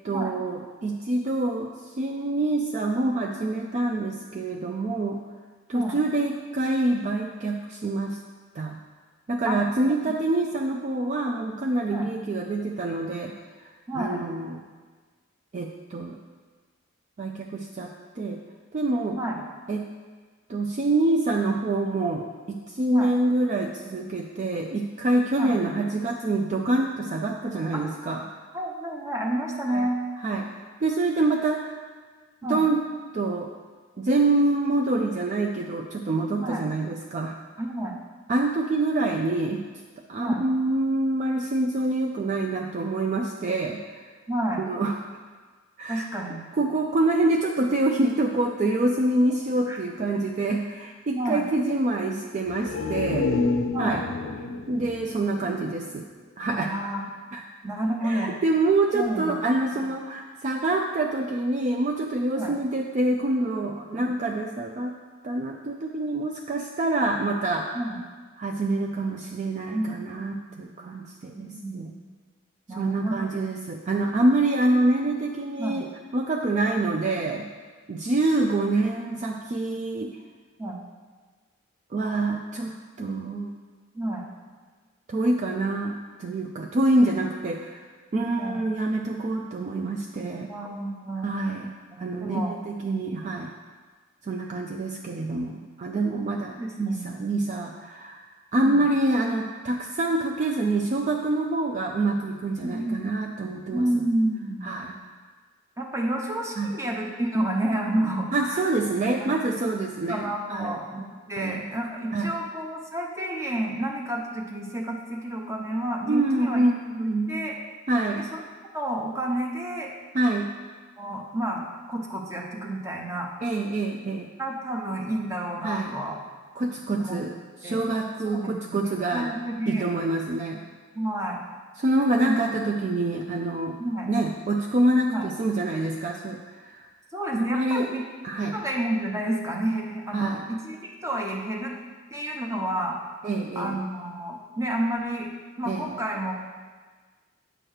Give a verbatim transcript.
と、一度新ニーサも始めたんですけれども、途中で一回売却しました。だから積立 ニーサ の方はもうかなり利益が出てたので、あのえっと売却しちゃって、でも、えっと新ニーサの方もいちねんぐらい続けて、一回去年のはちがつにドカンと下がったじゃないですか。はいはいはい、ありましたね。はい。で、それでまたドンと全戻りじゃないけどちょっと戻ったじゃないですか。あの時ぐらいにちょっとあんまり心臓に良くないなと思いまして、あの確かにこここの辺でちょっと手を引いておこうと様子見にしようっていう感じで一回手じまいしてまして、はい、でそんな感じです。はい。なるほど。でもうちょっと、うん、あのその下がった時にもうちょっと様子見てて、今度なんかで下がったなっていう時にもしかしたらまた始めるかもしれないかなっていう感じでですね、うん、そんな感じです。あのあんまりあの年齢的に若くないので、じゅうごねん先はちょっと遠いかなというか、遠いんじゃなくて、うーん、やめとこうと思いまして、はい、あの年齢的に、はい、そんな感じですけれども、あでもまだですね、ニーサあんまりあのたくさんかけずに少額の方がうまくいくんじゃないかなと思ってます。はい。やっぱり予想しでやるっていうのがね、あのあそうですね、まずそうですね。はい、で一応こう最低限何かあった時に生活できるお金は現金は入れて、はい、そのお金で、はい、まあコツコツやっていくみたいな、ええええ、が多分いいんだろうなとは。コツコツ、少額コツコツがいいと思いますね。はい。その方が何かあった時にあの、はい、ね、落ち込まなくて済むじゃないですか。そう、そうですね。やっぱりそうがいいもんじゃないですかね。あの、はい、一時的とはいえ減るっていうのは、ええ、あのね、あんまり、まあ、今回も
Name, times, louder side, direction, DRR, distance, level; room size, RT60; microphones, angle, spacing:
voice 1, 0.0-5.2 5.7-8.2 8.6-8.8 9.3-13.3 13.9-14.6 15.5-16.2 17.2-17.9 18.2-18.4 18.7-19.2 19.7-19.8 20.5-28.2 29.7-29.8 30.2-30.5 30.8-31.8 32.4-32.8 33.1-33.5 34.0-37.4 38.3-39.6 40.1-44.0 44.6-45.0 45.8-46.1 46.5-53.3 53.8-54.0 54.7-56.1 56.4-56.7 57.3-57.4 58.0-64.9 65.2-67.8 68.4-71.9 72.7-77.5 77.9-80.1 81.9-83.6 85.1-90.5 91.2-91.7 92.0-93.5 94.2-98.3 98.5-103.9 104.6-104.9 106.6-106.7 108.3-110.8 111.4-111.6 112.1-112.3 116.1-117.4 117.9-118.3 120.1-120.5 123.4-124.3 125.6-125.9 126.6-127.3 127.6-129.3 129.7-130.6 131.8-133.8 134.1-136.9 137.3-137.9 138.2-138.5 140.1-140.4 143.2-143.8 145.7-145.9, right 2 dB, 35° right, 2 dB, 0.4 m, -26 dB
voice 2, 13.9-14.2 19.1-19.4 22.9-23.1 25.4-25.5 27.7-28.0 28.5-30.0 32.4-32.6 36.4-36.6 37.6-38.0 40.2-40.4 44.3-44.6 45.9-46.4 49.7-49.8 51.1-51.4 53.7-54.0 56.6-57.0 57.6-58.3 58.9-59.3 59.8-59.9 62.4-62.5 64.0-64.1 67.7-68.0 69.7-70.1 70.5-70.6 71.3-72.0 72.7-73.3 75.6-75.8 80.6-80.8 83.9-84.3 87.2-87.3 88.4-88.6 90.3-91.3 91.9-92.5 96.1-96.2 96.6-97.3 98.6-98.8 102.6-103.0 103.7-104.8 105.8-108.6 109.2-109.4 110.1-116.7 117.0-117.5 118.3-118.4 118.7-119.9 121.0-121.6 121.9-123.3 124.4-126.2 127.0-127.2 127.6-127.8 128.2-129.9 130.9-131.4 132.2-132.4 133.8-134.1 135.1-135.3 137.1-138.0 138.4-141.8 142.1-143.0 143.5-145.3 145.6-146.3, right 1 dB, 15° right, 0 dB, 0.8 m, -30 dB
sound 1, 52.5-56.2 56.5-56.6, left 3 dB, 90° left, 0.5 m, -29 dB
8.8 x 3.0 x 6.4 m, 1.5 s
head